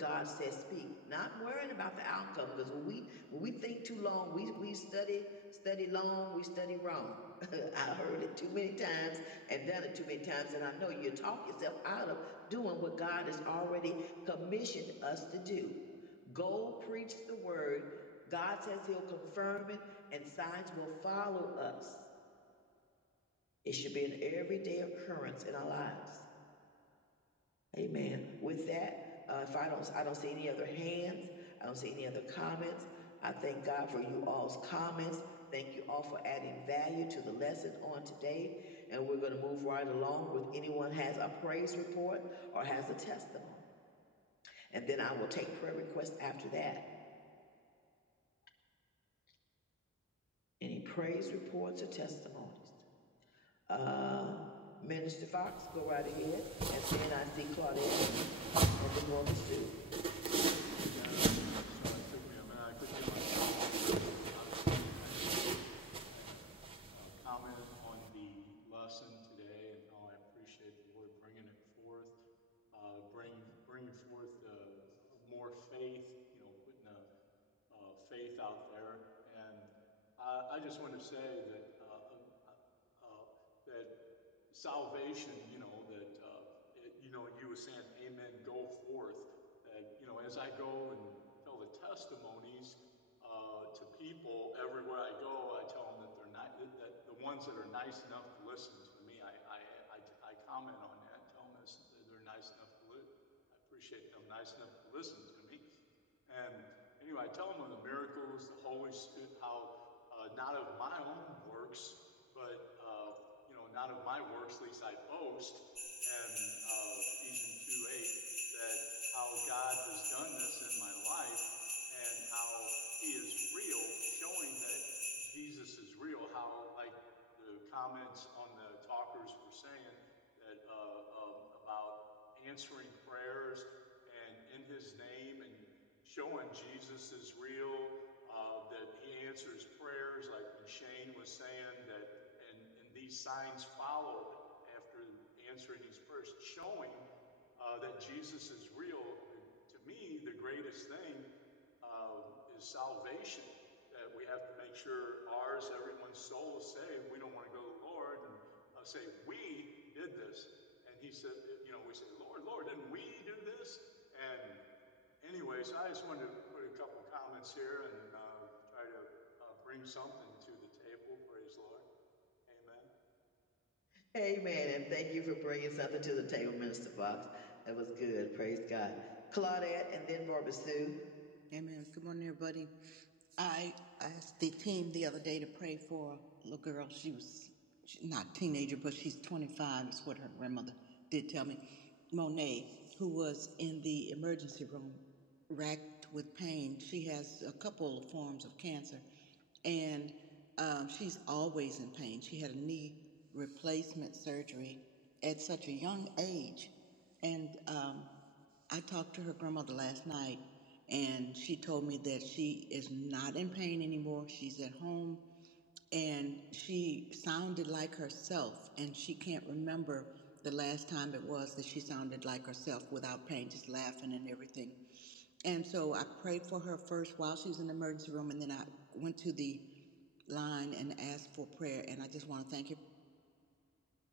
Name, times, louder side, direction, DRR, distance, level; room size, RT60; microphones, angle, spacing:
voice 1, 0.0-5.3 5.6-15.8 16.3-17.8 18.3-19.8 20.1-21.9 23.6-26.2 27.7-28.9 29.3-35.2 35.5-43.6 44.4-46.8 50.6-52.5 53.7-54.4 54.8-58.0 58.8-59.7 174.1-179.0 179.3-181.0, left 2 dB, 50° left, 4 dB, 1.1 m, -40 dB
sound 1, 55.5-68.1, right 3 dB, 25° right, 0.8 m, -39 dB
voice 2, 60.8-65.4 66.1-66.4 66.9-72.0 72.7-76.0 76.3-77.0 77.7-79.7 80.2-82.6 83.0-83.3 83.7-83.9 84.5-86.5 86.7-89.2 89.6-91.1 91.4-92.7 93.2-103.1 103.5-105.6 106.3-106.6 107.0-109.7 110.1-111.9 112.3-113.2 113.5-115.5 116.0-118.1 118.5-118.8 119.1-121.4 121.9-122.7 123.0-124.8 125.2-126.9 127.4-130.0 130.4-131.9 132.4-133.6 134.1-135.7 136.0-137.9 138.2-142.1 142.4-144.3 144.6-147.0 147.6-151.2 151.8-153.5 153.9-158.4 158.7-160.5 160.8-163.8 164.1-164.6 165.2-169.1 169.4-171.8 172.5-172.9, left 3 dB, 80° left, 4 dB, 1.2 m, -48 dB
sound 2, 115.8-125.3, left 1 dB, ahead, 2.2 m, -42 dB
voice 3, 181.5-183.1 183.4-187.5 187.8-190.7 191.1-195.0 195.5-195.8 196.1-199.3 199.6-200.1 200.6-202.9 203.3-204.8 205.2-206.7 207.2-208.1 208.7-210.4 210.9-215.2 215.4-215.5 215.9-220.0 220.4-229.6 230.3-232.7, right 5 dB, 45° right, 14 dB, 0.4 m, -42 dB
18.0 x 10.5 x 6.7 m, 2.6 s
head